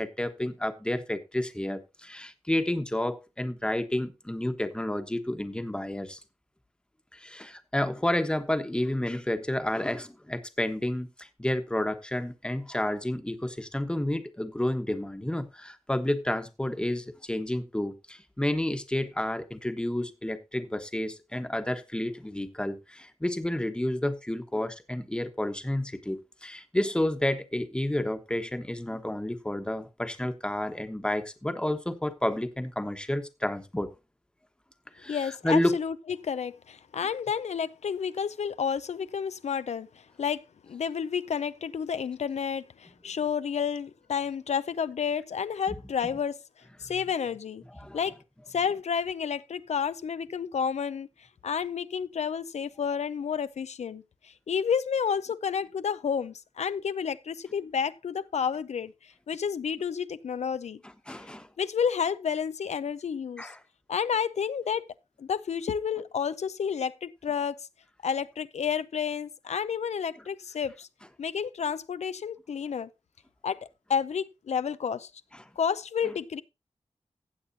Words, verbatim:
setting up their factories here, creating jobs and bringing new technology to Indian buyers. Uh, for example, E V manufacturers are ex- expanding their production and charging ecosystem to meet a growing demand. You know, public transport is changing too. Many states are introduced electric buses and other fleet vehicle, which will reduce the fuel cost and air pollution in city. This shows that a- E V adoption is not only for the personal car and bikes, but also for public and commercial transport. Yes, Uh, look. absolutely correct. And then electric vehicles will also become smarter. Like they will be connected to the internet, show real time traffic updates, and help drivers save energy. Like self driving electric cars may become common and making travel safer and more efficient. E Vs may also connect to the homes and give electricity back to the power grid, which is B two G technology, which will help balance the energy use. And I think that the future will also see electric trucks, electric airplanes, and even electric ships, making transportation cleaner at every level cost. Cost will decrease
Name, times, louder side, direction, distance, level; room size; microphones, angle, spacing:
voice 1, 0.0-6.2 7.1-33.9 34.9-35.8 45.7-45.8 47.7-48.0 61.1-61.5 63.4-63.6 75.3-75.4 76.0-76.1, left 1 dB, 10° left, 1.1 m, -30 dB
voice 2, 35.1-35.9 36.2-46.4 46.8-47.6 47.9-48.2 48.5-51.1 51.4-60.8 61.6-63.5 63.9-64.8 65.2-67.6 68.0-70.9 71.2-72.9 73.4-73.6 73.9-75.1 75.6-76.4, left 7 dB, 85° left, 0.5 m, -30 dB
15.5 x 8.4 x 2.7 m
wide cardioid pair, 115°, 11 cm